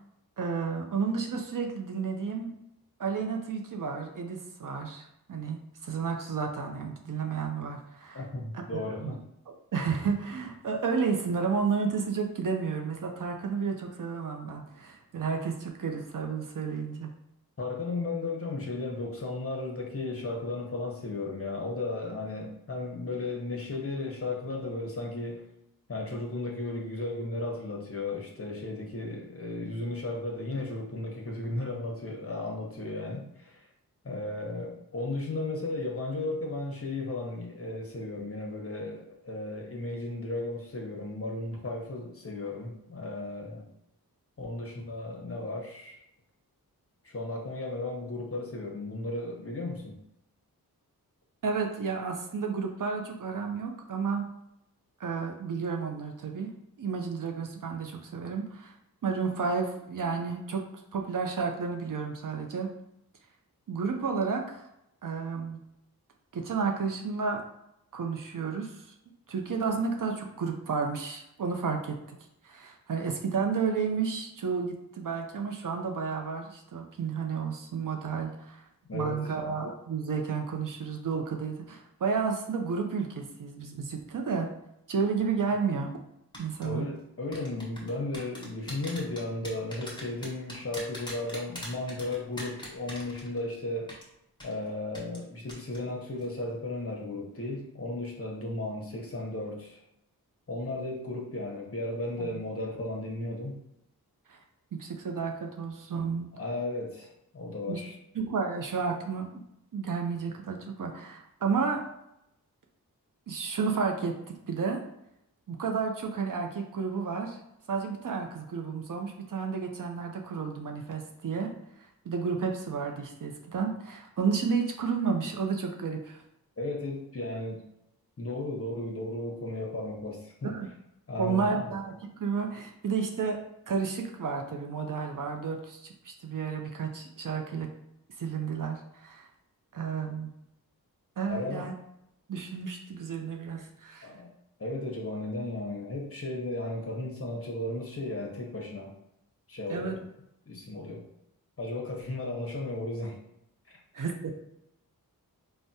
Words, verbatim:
Ee, Onun dışında sürekli dinlediğim Aleyna Tilki var, Edis var. Hani Sezen Aksu zaten yani dinlemeyen mi var? Doğru. Öyle isimler ama onların ötesi çok gidemiyorum. Mesela Tarkan'ı bile çok sevemem ben. Yani herkes çok garipser bunu söyleyince. Tarkan'ın ben de hocam şeyler doksanlardaki şarkılarını falan seviyorum ya. O da hani hem böyle neşeli şarkılar da böyle sanki yani çocukluğumdaki böyle güzel günleri hatırlatıyor. İşte şeydeki e, hüzünlü şarkılar da yine çocukluğumdaki kötü günleri anlatıyor, anlatıyor yani. Ee, onun dışında mesela yabancı olarak da ben şeyi falan e, seviyorum. Yani böyle e, Imagine Dragons'u seviyorum. Maroon five'ı seviyorum. Ee, onun dışında ne var? Şu an aklıma gelmedi. Ben bu grupları seviyorum. Bunları biliyor musun? Evet ya aslında gruplarla çok aram yok ama e, biliyorum onları tabii. Imagine Dragons'ı ben de çok severim. Maroon five yani çok popüler şarkılarını biliyorum sadece. Grup olarak e, geçen arkadaşımla konuşuyoruz. Türkiye'de aslında ne kadar çok grup varmış onu fark ettik. Hani eskiden de öyleymiş. Çoğu gitti belki ama şu anda bayağı var. İşte o Pinhane olsun, Model, Evet. Manga, Müzeyken konuşuruz, Dul Kadehi. Bayağı aslında grup ülkesiyiz biz müzikte de. Hiç öyle gibi gelmiyor insana. Öyle, öyle mi? Ben de düşündüm de bir anda. Mesela sevdiğim şarkıcılardan Manga, grup, onun dışında işte eee işte bir Sezen Aksu ile Sertab Erener grup değil. Onun dışında Duman, seksen dört. Onlar da hep grup yani. Bir ara ben de model falan dinliyordum. Yüksek Sadakat olsun. Aa, evet, o da var. Çok var ya şu an aklıma gelmeyecek kadar çok var. Ama şunu fark ettik bir de. Bu kadar çok hani erkek grubu var. Sadece bir tane kız grubumuz olmuş. Bir tane de geçenlerde kuruldu Manifest diye. Bir de grup hepsi vardı işte eskiden. Onun dışında hiç kurulmamış. O da çok garip. Evet, hep yani doğru doğru doğru konuya parmak bastın. Onlar Aynen. da erkek grubu. Bir de işte karışık var tabii. Model var. dört yüz çıkmıştı bir ara birkaç şarkıyla silindiler. Ee, evet yani Evet. düşünmüştük üzerine biraz. Evet, acaba neden yani? Hep şeyde yani kadın sanatçılarımız şey yani tek başına şey oluyor. Evet. İsim oluyor. Acaba kadınlar anlaşamıyor o yüzden.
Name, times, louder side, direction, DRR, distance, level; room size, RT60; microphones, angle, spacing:
voice 1, 0.4-2.5 3.0-8.2 8.5-9.1 9.5-17.1 51.4-54.3 55.0-56.5 56.8-58.7 59.0-60.7 60.9-62.7 63.7-64.7 65.0-65.6 66.3-67.5 67.9-68.9 69.3-72.0 72.4-78.6 78.9-84.5 84.9-86.0 86.4-86.9 102.2-102.3 104.3-104.4 104.7-106.3 107.7-107.8 108.1-109.3 109.7-111.9 113.3-114.8 115.5-117.4 117.7-121.5 121.8-126.2 130.4-130.7 131.2-137.7 138.2-139.3 139.7-140.3 141.2-141.7 142.3-144.1 149.7-150.0 153.9-154.3, right 5 dB, 55° right, 3 dB, 0.5 m, -32 dB
voice 2, 8.1-9.2 17.6-25.4 25.9-33.7 34.0-43.6 44.4-46.0 47.0-50.0 78.9-79.4 86.6-94.0 94.4-99.8 100.5-103.6 106.3-107.9 126.6-127.6 128.2-130.5 131.1-131.7 141.3-141.7 144.0-144.3 144.6-148.9 149.5-150.0 150.5-151.0 151.6-153.2 153.7-153.8, left 2 dB, 35° left, 0 dB, 0.7 m, -35 dB
sound 1, 86.3-86.7 87.3-93.6 93.9-94.0 94.4-94.5 94.9-95.2 95.5-95.8 96.1-96.3, left 1 dB, 10° left, 1.0 m, -41 dB
3.4 x 2.1 x 2.7 m, 0.82 s
cardioid pair, 50°, 38 cm